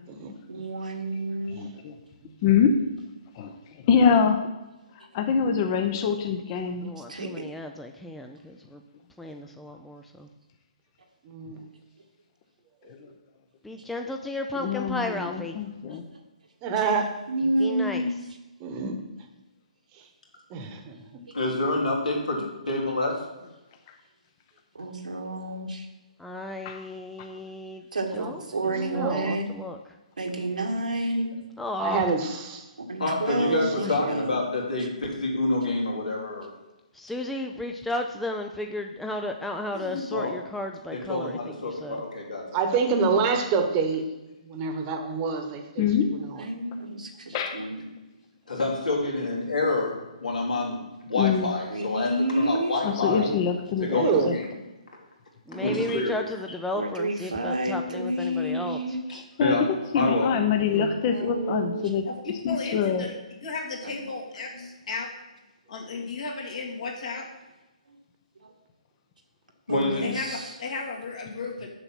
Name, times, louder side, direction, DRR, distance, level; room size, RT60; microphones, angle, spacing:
voice 1, 0.5-1.7 7.1-7.5 17.3-18.2 22.3-22.5 24.8-25.9 27.9-29.5 30.2-31.4 32.8-34.3 46.0-47.8 51.7-52.8 56.7-59.3 61.0-62.0 63.8-63.9 64.5-64.6 68.4-68.5 69.7-70.5, right 1 dB, 85° right, 2 dB, 1.8 m, -30 dB
voice 2, 1.5-1.9 2.4-2.8 3.4-3.5 3.8-4.5 5.1-6.9 14.5-16.0 26.6-26.8 45.8-46.2 47.3-47.6 51.1-51.5 52.8-54.3 55.9-56.0 59.1-59.6 59.9-62.1 62.4-63.0, left 6 dB, 35° left, 5 dB, 0.8 m, -24 dB
voice 3, 6.8-8.8 9.2-10.3 13.6-15.5 17.6-18.0 26.2-27.8 28.1-28.4 28.7-29.8 31.6-32.1 36.9-42.0 55.5-59.0, left 1 dB, 5° left, 3 dB, 0.4 m, -34 dB
voice 4, 11.2-11.6 16.6-17.1 18.6-19.0 20.5-21.0 28.2-28.3 28.9-29.3 31.8-32.6 33.5-34.2 42.5-44.0 44.4-45.8 46.1-46.5 52.9-53.4 53.9-54.3 55.5-55.9 60.6-60.9, right 5 dB, 25° right, 6 dB, 1.2 m, -27 dB
voice 5, 21.3-23.2 33.0-36.5 40.1-40.4 40.9-42.5 48.5-53.2 53.8-54.5 55.6-56.1 59.4-59.7 59.9-60.3 69.7-70.1, left 2 dB, 80° left, -1 dB, 2.8 m, -27 dB
voice 6, 62.0-63.1 63.4-65.1 65.7-67.3 70.0-71.7, left 4 dB, 65° left, -1 dB, 2.4 m, -34 dB
7.0 x 6.8 x 6.0 m, 1.0 s
hypercardioid pair, 145°, 4 cm